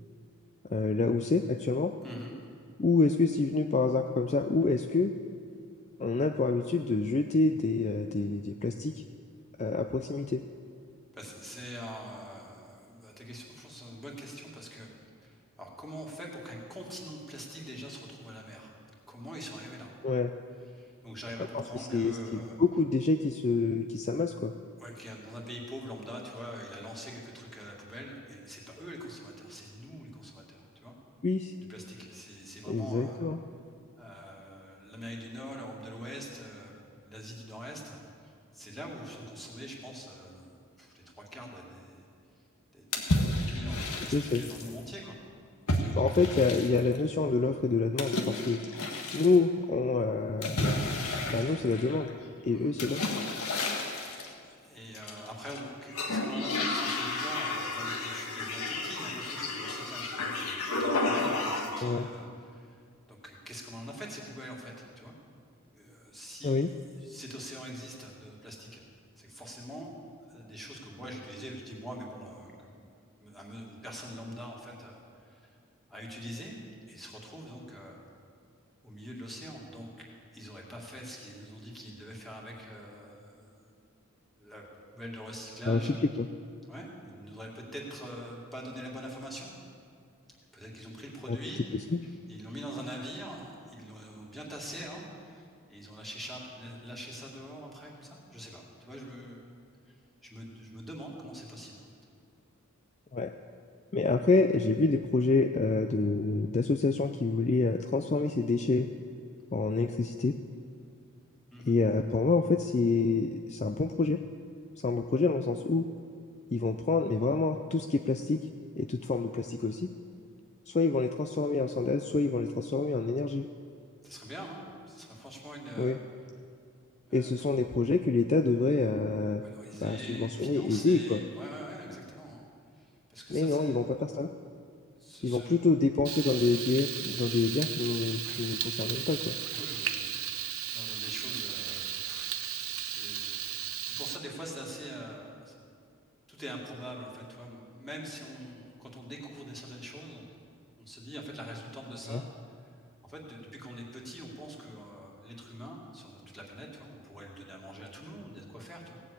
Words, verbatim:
Heu, là où c'est actuellement? Mmh mh. Ou est-ce que c'est venu par hasard comme ça? Ou est-ce qu'on a pour habitude de jeter des, heu, des des plastiques, heu, à proximité? Bah, c'est c'est un bah, ta question, je pense, c'est une bonne question parce que alors comment on fait pour qu'un continent de plastique déjà se retrouve à la mer? Comment ils sont arrivés là? Ouais. Donc j'arrive à Bah, parce que comprendre que, c'est c'est heu beaucoup de déchets qui se qui s'amassent, quoi. ouais, qu'il y a dans un pays pauvre lambda, tu vois, il a lancé quelques trucs à la poubelle, mais c'est pas eux les consommateurs, c'est nous les consommateurs, tu vois? Du Oui, plastique. C'est c'est vraiment, heu exactement. heu, l'Amérique du Nord, l'Europe de l'Ouest, heu, l'Asie du Nord-Est. C'est là où sont consommés, je pense, heu, les trois quarts des des des plastiques mis dans les Tout à plastiques fait. dans le monde entier, quoi. Bah, en fait, il y a il y a la notion de l'offre et de la demande parce que nous, on, heu, bah, nous, c'est la demande et eux, c'est l'offre. Et heu, après, donc est-ce qu'on a l'impact sur ces gens? Heu, moi, je je suis devenu tout petit, donc du coup, je commence à faire des poubelles de de taille humaine quand j'étais petit, Ouais. heu, donc qu'est-ce qu'on en a fait de ces poubelles, en fait, tu vois? Heu, Oui. si cet océan existe de plastique, c'est que forcément, heu, des choses que moi j'utilisais, je dis «moi» mais bon, heu, que un me une personne lambda, en fait, heu, a utilisé et se retrouve donc, heu, au milieu de l'océan. Donc ils auraient pas fait ce qu'ils nous ont dit qu'ils devaient faire avec, heu, la poubelle de À recyclage, recycler, quoi. heu, ouais, ils nous auraient peut-être, heu, pas donné la bonne information. Peut-être qu'ils ont pris le Ouais, c'est produit, possible. ils l'ont mis dans un navire, ils l'ont bien tassé, hein, et ils ont lâché cha l lâché ça dehors après comme ça? Je sais pas. Tu vois, je me je me je me demande comment c'est possible, en fait. Ouais. Mais après, j'ai vu des projets, heu, de d'associations qui voulaient, heu, transformer ces déchets en électricité Mmh et mh. heu, pour moi, en fait, c'est c'est un bon projet. C'est un bon projet dans le sens où ils vont prendre, mais vraiment tout ce qui est plastique et toute forme de plastique aussi, soit ils vont les transformer en synthèse, soit ils vont les transformer en énergie. Ce serait bien, hein? Ce serait franchement une, heu Oui. Et ce sont des projets que l'État devrait, heu, bah, valoriser, subventionner, aider, quoi. financer, ouais, ouais, ouais, exactement, hein. Parce que Mais ça, non, ils vont pas c'est faire ça. ce Ils vont ce je plutôt dépenser dans des biais dans des biens qui nous qui nous concernent même pas, quoi. oui, oui, oui. Dans dans des choses, heu, c'est c'est pour ça des fois c'est assez, heu, c tout est improbable, en fait, tu vois? Même si on quand on découvre des certaines choses, on se dit, en fait, la résultante de Ouais. ça, en fait, de depuis qu'on est petit, on pense que, heu, l'être humain sur toute la planète, tu vois, on pourrait lui donner à manger à tout le monde, il y a de quoi faire, tu vois?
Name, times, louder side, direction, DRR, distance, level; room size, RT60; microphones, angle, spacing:
voice 1, 0.7-1.9 2.8-5.1 6.0-9.0 9.6-10.4 20.0-20.3 21.5-24.5 31.2-31.5 32.7-33.4 44.1-44.4 46.0-48.6 49.1-50.8 51.3-52.1 52.4-53.0 61.8-62.1 66.4-66.7 85.7-85.8 86.2-86.3 91.3-91.4 91.7-92.0 103.1-103.3 103.9-108.9 109.5-110.3 111.7-114.2 114.8-115.9 116.5-118.4 118.8-119.9 120.7-123.5 125.8-126.0 127.1-129.4 129.8-131.2 133.3-134.3 135.2-139.4 152.1-152.2, left 3 dB, 30° left, 7 dB, 0.4 m, -27 dB
voice 2, 2.0-2.3 11.1-18.8 19.1-19.9 20.7-22.6 24.8-30.9 31.6-33.2 34.0-42.1 42.7-45.2 46.3-46.4 52.5-52.7 54.6-62.8 63.1-65.1 65.7-68.8 69.2-69.9 70.2-72.9 73.2-75.5 75.9-76.5 76.9-78.0 78.8-83.8 84.4-86.0 86.7-89.5 90.5-99.5 99.9-101.9 111.5-111.7 124.0-124.6 124.9-126.0 127.1-127.3 129.4-132.4 132.7-133.9 135.0-135.6 138.2-138.4 139.4-145.6 146.3-150.2 150.8-152.2 153.0-159.0, equal, ahead, -3 dB, 2.2 m, -44 dB
sound 1, 42.9-44.7 45.7-47.0 48.0-49.4 50.4-52.1 52.8-54.3 54.9-55.6 55.9-61.9, left 2 dB, 85° left, 1.6 m, -32 dB
Frying (food), 136.0-144.2, right 10 dB, 70° right, 0.8 m, -35 dB
17.5 x 7.5 x 8.3 m, 2.3 s
head